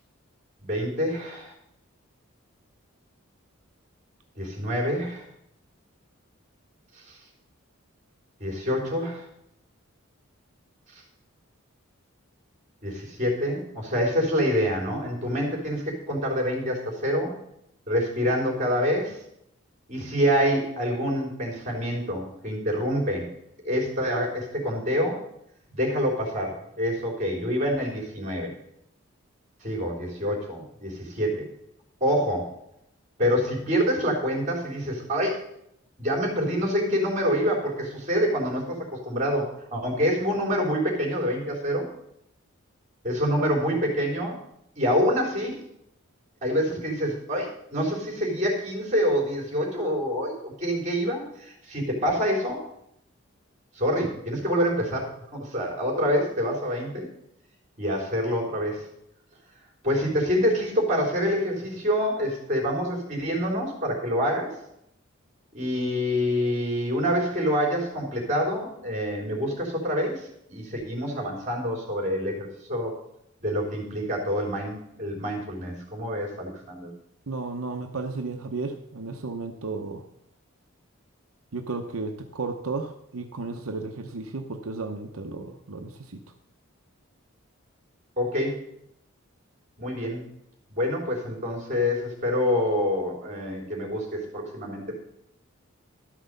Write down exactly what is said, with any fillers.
veinte, diecinueve, dieciocho, diecisiete, o sea, esa es la idea, ¿no? En tu mente tienes que contar de veinte hasta cero, respirando cada vez, y si hay algún pensamiento que interrumpe esta, este conteo, déjalo pasar, es ok. Yo iba en el diecinueve, sigo, dieciocho, diecisiete, ojo, pero si pierdes la cuenta, si dices, ay, ya me perdí, no sé en qué número iba, porque sucede cuando no estás acostumbrado, aunque es un número muy pequeño, de veinte a cero, es un número muy pequeño, y aún así, hay veces que dices, ay, no sé si seguía quince o dieciocho, o ¿en qué iba? Si te pasa eso, sorry, tienes que volver a empezar, o sea, otra vez te vas a veinte, y a hacerlo otra vez. Pues si te sientes listo para hacer el ejercicio, este, vamos despidiéndonos para que lo hagas, y una vez que lo hayas completado, eh, me buscas otra vez, y seguimos avanzando sobre el ejercicio de lo que implica todo el, mind, el mindfulness. ¿Cómo ves, Alexander? No, no, me parece bien, Javier. En este momento yo creo que te corto y comienzo a hacer el ejercicio porque realmente lo, lo necesito. Ok, muy bien. Bueno, pues entonces espero eh, que me busques próximamente.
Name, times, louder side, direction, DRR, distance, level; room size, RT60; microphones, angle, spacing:
voice 1, 0.6-1.5 4.4-5.3 6.9-7.2 8.4-9.3 12.8-17.3 17.9-19.2 19.9-23.3 23.6-25.2 25.7-28.5 29.6-31.5 32.0-32.6 33.2-35.4 36.0-41.9 43.0-44.4 44.8-45.6 46.4-52.6 53.7-57.1 57.8-58.9 59.8-64.6 65.5-72.9 73.4-76.9 88.2-88.6 89.8-90.3 90.7-95.0, equal, 35° right, -2 dB, 3.6 m, -26 dB
voice 2, 77.3-80.0 81.5-86.2, right 3 dB, 80° right, 4 dB, 0.8 m, -33 dB
12.5 x 6.0 x 6.7 m, 0.78 s
head